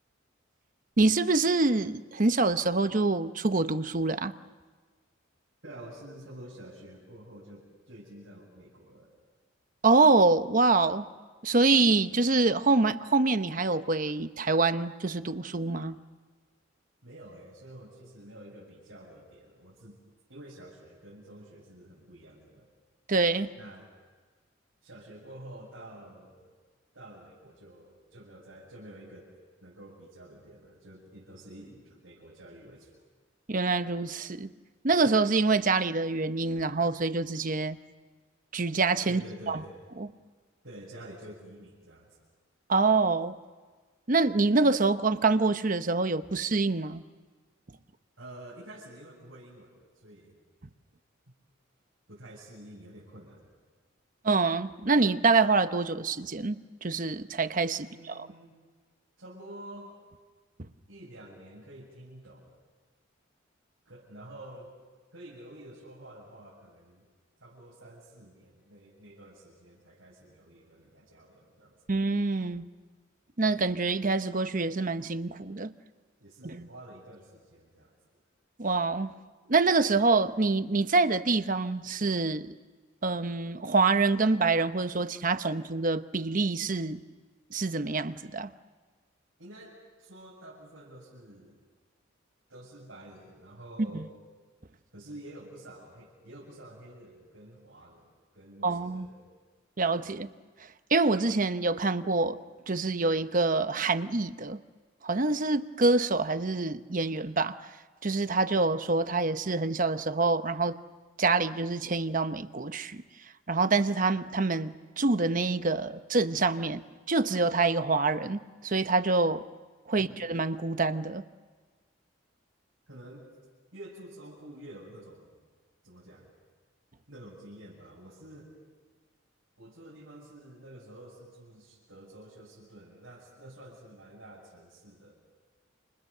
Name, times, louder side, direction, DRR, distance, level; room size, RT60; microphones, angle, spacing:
voice 1, 1.0-4.3 9.8-11.0 11.4-16.0 23.1-23.5 33.5-34.5 34.8-37.8 38.5-39.2 39.5-39.6 42.7-43.4 44.1-47.0 54.2-56.6 56.8-58.3 71.9-72.6 73.4-75.7 76.4-76.7 78.6-79.1 79.5-82.5 83.0-87.0 87.5-88.5 98.6-99.1 99.8-100.3 100.9-102.4 102.7-104.6 105.0-107.5 108.0-110.8 111.2-113.0 113.5-116.8 117.1-119.4 119.9-121.2, right 3 dB, 45° right, 11 dB, 0.9 m, -26 dB
voice 2, 5.6-9.1 17.0-20.0 20.3-22.7 23.6-23.9 24.8-26.5 26.9-29.3 29.6-32.9 39.1-39.7 40.6-42.2 48.2-50.3 52.1-53.5 57.8-58.5 59.2-60.0 60.9-62.5 63.9-64.7 65.1-67.0 67.4-71.8 76.2-77.9 89.4-91.6 92.5-94.2 94.9-99.3 119.9-120.2 122.9-123.3 123.7-125.3 125.8-126.3 127.1-128.5 129.6-135.1, right 1 dB, 90° right, -6 dB, 7.6 m, -49 dB
30.0 x 28.5 x 6.8 m, 1.4 s
head